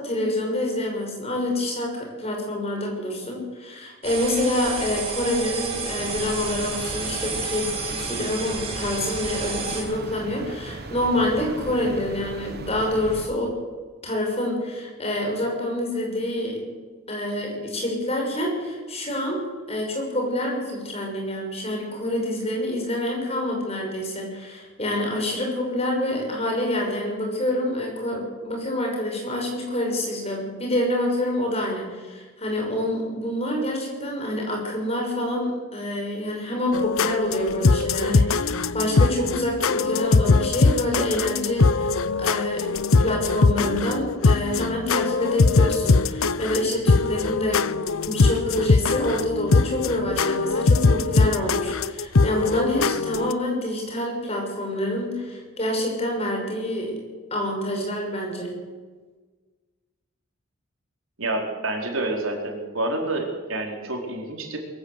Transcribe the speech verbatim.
televizyonda izleyemezsin. Ancak dijital platformlarda bulursun. E, mesela e, Kore'nin e, dramaları olsun, işte iki drama tarzı ne öyle kullanıyor. Normalde Kore'dir yani daha doğrusu o tarafın e, Uzak Doğu'nun izlediği e, içeriklerken şu an e, çok popüler bir kültür haline gelmiş. Yani Kore dizilerini izlemeyen kalmadı neredeyse. Yani aşırı popüler bir hale geldi. Yani bakıyorum, e, Ko- bakıyorum arkadaşıma açmış Kore dizisi izliyor. Bir diğerine bakıyorum o da aynı. Hani on, bunlar gerçekten hani akımlar falan e, yani hemen popüler oluyor böyle şeyler. Hani başka çok uzak ülkeler olan bir şey böyle eğlence e, platformlarından e, hemen takip edebiliyorsun. Ya da işte Türklerin de birçok projesi orada da oldu. Çok revaçta mesela çok popüler olmuş. Yani bunların hepsi tamamen dijital platformların gerçekten verdiği avantajlar bence. Ya bence de öyle zaten. Bu arada yani çok ilginçtir.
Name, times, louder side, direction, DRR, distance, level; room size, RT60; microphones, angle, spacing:
voice 1, 0.0-13.6 14.0-16.7 17.1-47.7 48.0-57.0 57.3-58.6, left 1 dB, 30° left, 0 dB, 6.1 m, -27 dB
sound 1, 4.0-9.8, right 4 dB, 30° right, 6.6 m, -31 dB
sound 2, 6.0-13.3, right 2 dB, 50° right, 1.6 m, -38 dB
sound 3, 36.7-53.3, left 4 dB, 85° left, 0.7 m, -21 dB
voice 2, 61.2-64.6, right 2 dB, 75° right, 2 dB, 4.3 m, -28 dB
22.5 x 15.0 x 8.3 m, 1.4 s
head